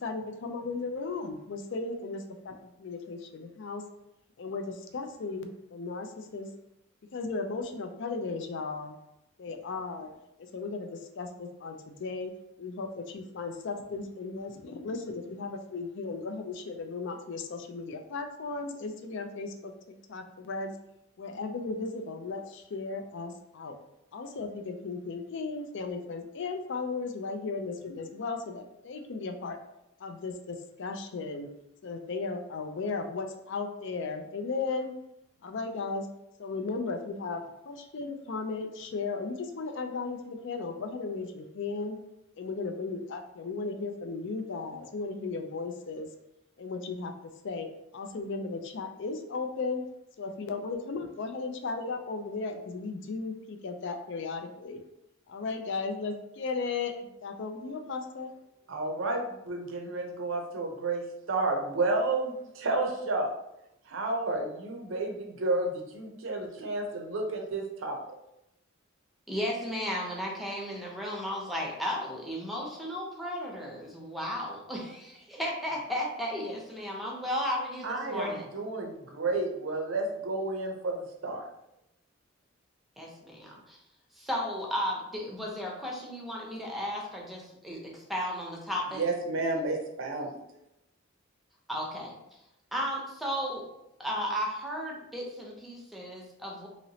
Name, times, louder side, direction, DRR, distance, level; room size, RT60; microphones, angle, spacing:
voice 1, 0.0-2.5 2.8-3.8 4.4-6.5 7.1-9.0 9.4-10.1 10.4-12.3 12.6-20.7 21.2-23.8 24.1-29.6 30.0-31.5 31.8-34.9 35.4-36.1 36.4-42.0 42.4-46.1 46.6-47.7 47.9-49.8 50.2-54.8 55.3-56.9 57.2-58.3, left 4 dB, 60° left, 6 dB, 0.4 m, -36 dB
voice 2, 58.7-63.3 63.9-68.0 77.8-81.4 88.9-90.3, right 2 dB, 65° right, 2 dB, 0.5 m, -31 dB
voice 3, 69.3-78.4 83.0-83.8 84.2-89.0 91.7-92.1 92.7-93.6 94.0-96.7, equal, ahead, -2 dB, 0.6 m, -34 dB
2.9 x 2.9 x 2.8 m, 0.86 s
head